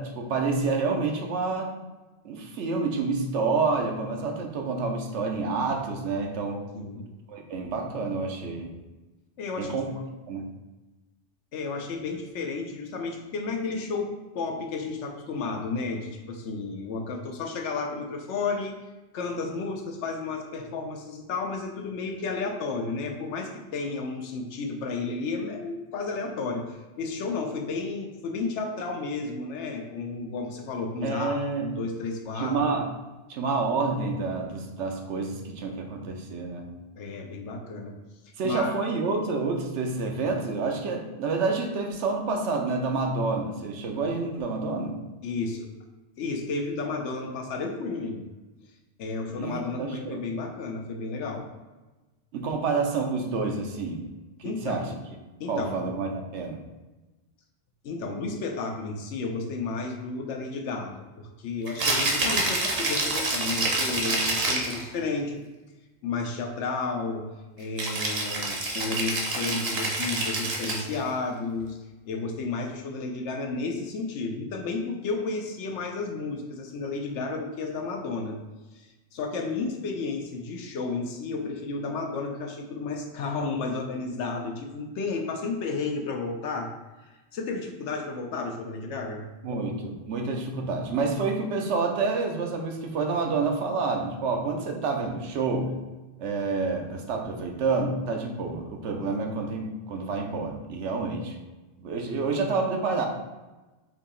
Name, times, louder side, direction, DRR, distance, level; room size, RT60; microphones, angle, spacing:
voice 1, 0.0-1.7 2.2-6.6 7.3-8.7 9.6-9.9 10.3-10.5 31.0-31.9 32.3-32.9 33.3-36.7 38.4-45.0 49.3-50.2 52.3-54.0 54.4-54.9 55.5-56.6 89.4-95.7 96.2-101.4 101.8-103.1, right 4 dB, 85° right, 3 dB, 1.0 m, -28 dB
voice 2, 6.7-7.1 9.4-9.8 11.5-18.8 19.1-32.7 37.0-37.9 38.4-38.8 45.2-45.7 46.2-48.2 49.0-51.5 54.4-54.9 55.4-55.9 57.8-65.4 66.0-67.3 67.6-71.8 72.1-78.4 78.7-86.7 87.3-89.2, left 4 dB, 85° left, 3 dB, 1.0 m, -32 dB
Rattle (instrument), 61.7-64.8 67.8-71.0, right 2 dB, 60° right, 1.0 m, -27 dB
4.9 x 2.7 x 3.8 m, 1.1 s
omnidirectional pair, 1.2 m